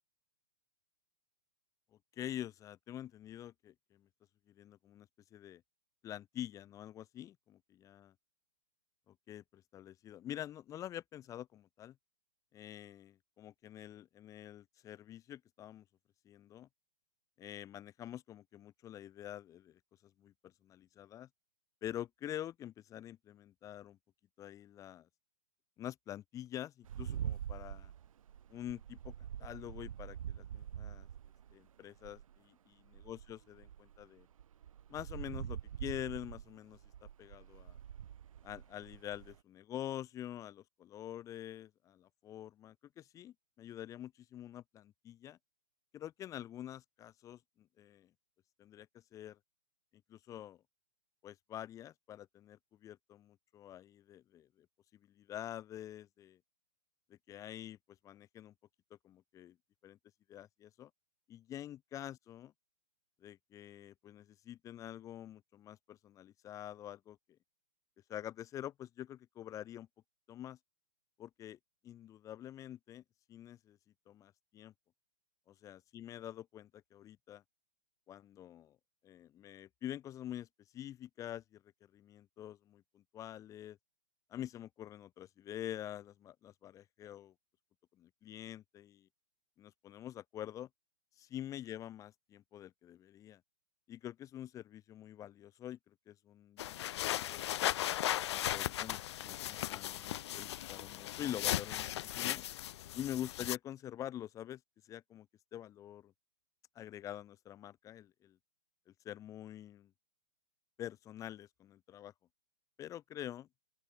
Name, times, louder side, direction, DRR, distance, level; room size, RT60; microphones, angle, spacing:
voice 1, 2.2-4.1 4.5-5.6 6.0-8.1 9.1-11.9 12.5-15.8 16.2-16.7 17.4-19.8 20.2-21.3 21.8-24.0 24.4-25.1 25.8-27.9 28.5-29.1 29.4-31.1 31.5-32.6 33.0-34.3 34.9-37.8 38.4-45.4 45.9-48.1 48.6-49.4 50.1-50.6 51.2-54.7 55.1-56.4 57.3-57.8 58.0-58.5 59.0-59.6 59.8-60.0 60.3-60.9 61.3-62.5 63.2-67.2 68.1-69.9 70.3-70.6 71.2-71.6 71.8-73.0 73.3-73.8 74.1-74.7 75.6-77.4 78.1-78.8 79.0-80.5 80.7-81.6 81.9-83.8 84.3-87.3 88.0-89.1 89.6-90.7 91.2-93.4 93.9-96.6 98.3-102.4 102.9-105.3 105.5-106.1 106.7-108.4 109.0-109.9 110.8-112.1 112.8-113.5, left 11 dB, 20° left, 1.5 m, -46 dB
sound 1, 26.8-32.4 32.9-39.4, right 9 dB, 80° right, 0.7 m, -45 dB
sound 2, 96.6-103.6, left 13 dB, 55° left, 0.6 m, -37 dB
open air
hypercardioid pair, 145°, 17 cm